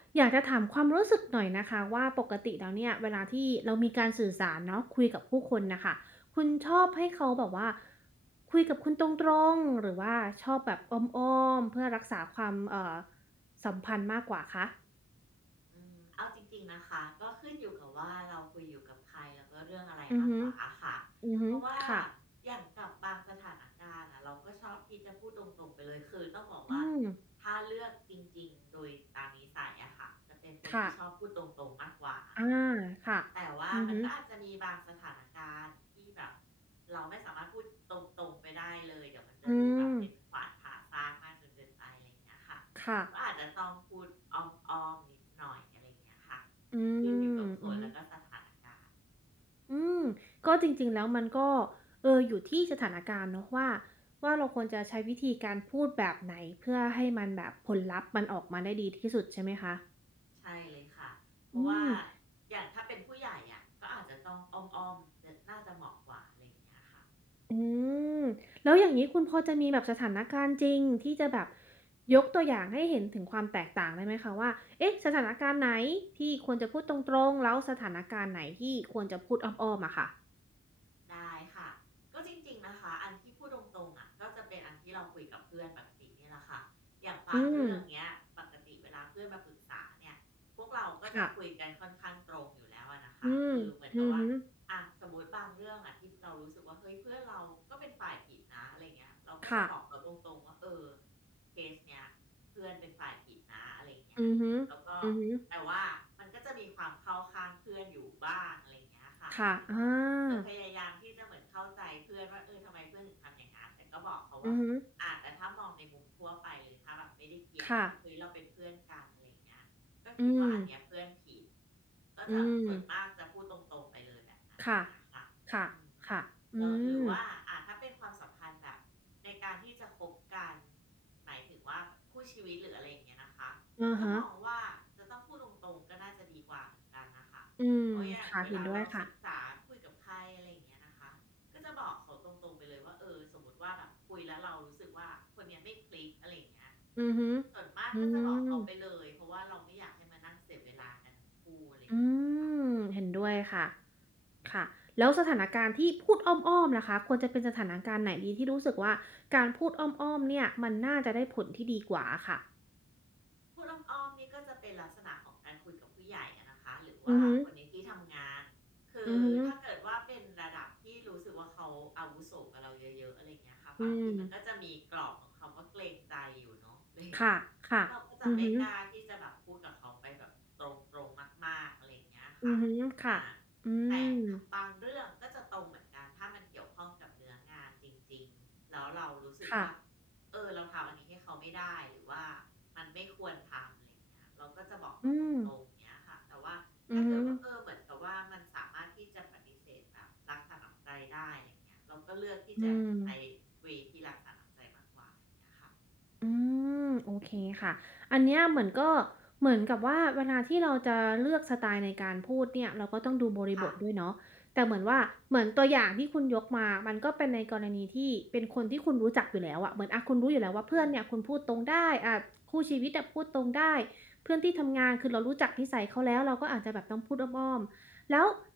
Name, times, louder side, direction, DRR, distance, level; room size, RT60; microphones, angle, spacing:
voice 1, 0.0-7.9 8.5-13.0 13.6-14.7 20.1-20.5 21.2-21.6 21.9-22.0 26.7-27.1 30.6-30.9 32.4-33.3 33.7-34.1 39.4-40.1 42.8-43.1 46.7-47.9 49.7-51.7 52.0-53.8 54.2-59.8 61.5-62.0 67.5-71.7 72.1-80.1 87.3-87.8 91.1-91.3 93.2-94.4 99.4-99.7 104.2-104.7 105.0-105.4 109.3-110.4 114.4-114.8 117.6-117.9 120.2-120.7 122.3-122.8 124.6-124.9 125.5-125.7 126.0-126.3 126.5-127.2 133.8-134.2 137.6-139.1 147.0-147.4 147.9-148.7 151.9-153.7 154.4-154.7 155.0-162.4 167.1-167.5 169.1-169.5 173.8-174.3 177.1-177.9 178.2-178.7 182.4-183.2 183.7-184.4 189.4-189.7 195.0-195.5 196.9-197.4 202.6-203.1 206.2-209.1 209.4-222.2 222.5-228.4, right 1 dB, 10° right, 10 dB, 0.6 m, -31 dB
voice 2, 15.7-21.0 21.5-22.1 22.4-26.9 27.4-30.1 30.4-32.4 33.3-36.3 36.9-37.6 37.9-42.6 43.1-46.4 47.0-48.0 48.3-48.9 60.4-61.1 61.5-62.1 62.5-67.0 81.1-81.7 82.1-85.2 85.5-85.7 86.0-86.6 87.0-88.2 88.7-90.1 90.6-94.2 94.7-101.0 101.6-102.1 102.5-104.3 104.7-105.1 105.5-109.4 109.7-109.9 110.3-114.5 115.0-117.7 118.0-119.6 120.0-121.4 122.2-124.4 124.9-125.2 125.7-125.9 126.6-128.8 129.2-130.8 131.2-133.6 134.0-134.8 135.1-136.7 136.9-137.5 137.9-138.9 139.2-141.2 141.5-146.7 147.5-151.0 151.5-151.9 154.4-154.5 163.6-168.5 168.9-177.3 177.9-180.3 180.6-182.6 183.1-183.3 183.9-184.2 184.5-188.4 188.7-189.7 190.3-192.4 192.7-194.9 195.2-196.6 196.9-203.3 203.6-205.1 205.4-205.7 213.5-213.7 214.9-215.1 220.7-220.9, right 1 dB, 65° right, 1 dB, 5.5 m, -46 dB
9.9 x 8.4 x 5.4 m, 0.33 s
head